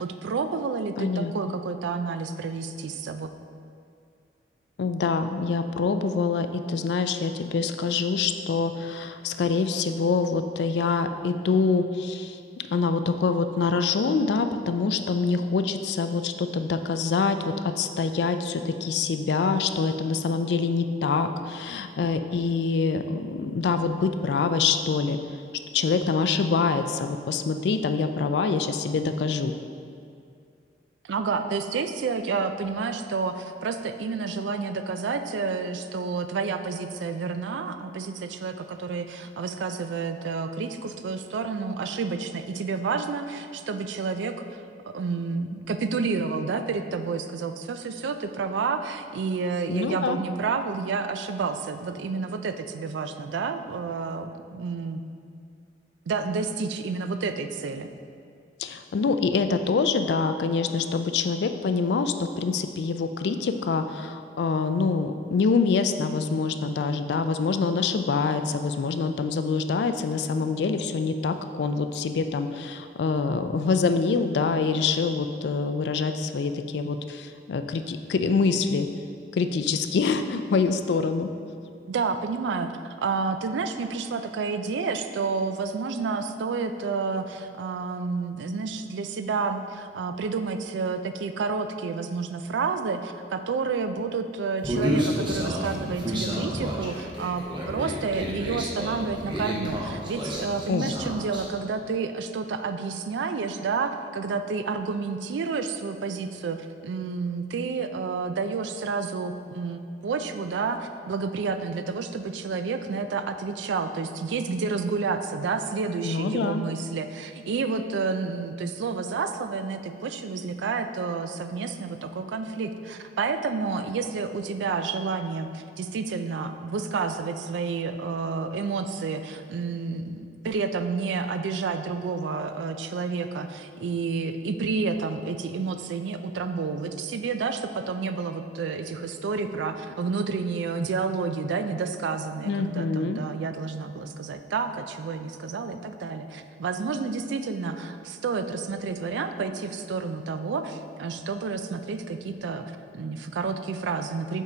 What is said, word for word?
Вот пробовала ли ты такой Понятно. какой-то анализ провести с собой? Да, я пробовала, и ты знаешь, я тебе скажу, что, скорее всего, вот я иду на вот такой вот на рожон, да, потому что мне хочется вот что-то доказать, вот отстоять все-таки себя, что это на самом деле не так, э, и м, да, вот быть правой, что ли, что человек там ошибается, вот посмотри, там я права, я сейчас себе докажу. Ага, то есть здесь э, я понимаю, что просто именно желание доказать, э, что твоя позиция верна, а позиция человека, который высказывает э, критику в твою сторону, ошибочна. И тебе важно, чтобы человек м, капитулировал, да, перед тобой, сказал, все, все, все, ты права, и э, я, Ну я да. был неправ, я ошибался. Вот именно вот это тебе важно, да, Э, м, до- достичь именно вот этой цели. Ну и это тоже, да, конечно, чтобы человек понимал, что, в принципе, его критика, а, ну, неуместна, возможно, даже, да, возможно, он ошибается, возможно, он там заблуждается, на самом деле все не так, как он вот себе там э, возомнил, да, и решил вот э, выражать свои такие вот э, крити- кри- мысли критические в мою сторону. Да, понимаю. А, ты знаешь, мне пришла такая идея, что, возможно, стоит, э, ам, знаешь, для себя а, придумать э, такие короткие, возможно, фразы, которые будут э, человека, Produce the который sound, высказывает тебе freestyle критику, project а, in Ableton просто ее K D A oстанавливать на корню. eighty-five Ведь, э, R points. понимаешь, в чем дело, когда ты что-то объясняешь, да, когда ты аргументируешь свою позицию, м, ты э, даешь сразу м, почву, да, благоприятную для того, чтобы человек на это отвечал. То есть есть где разгуляться, да, следующие Ну да. его мысли. И вот, э, то есть слово за слово, и на этой почве возникает э, совместный вот такой конфликт. Поэтому, если у тебя желание действительно высказывать свои э, эмоции, м, при этом не обижать другого э, человека и, и при этом эти эмоции не утрамбовывать в себе, да, чтобы потом не было вот э, этих историй про внутренние диалоги, да, недосказанные, когда там, да, Мгм. я должна была сказать так, а чего я не сказала и так далее. Возможно, действительно стоит рассмотреть вариант, пойти в сторону того, э, чтобы рассмотреть какие-то м, короткие фразы, например,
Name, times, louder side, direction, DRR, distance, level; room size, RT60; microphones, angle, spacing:
voice 1, 0.0-3.3 31.0-55.0 56.1-57.9 81.9-82.7 83.0-152.7 152.9-154.4, right 4 dB, 90° right, 8 dB, 0.4 m, -30 dB
voice 2, 1.0-1.3 4.8-12.4 12.7-25.2 25.7-29.5 49.7-50.2 58.6-78.9 79.3-81.3 100.7-100.9 116.0-116.6 142.5-143.2, left 4 dB, 70° left, 9 dB, 0.3 m, -25 dB
Human voice, 94.6-101.4, equal, 25° right, 0.8 m, -30 dB
5.5 x 4.6 x 3.9 m, 2.4 s
head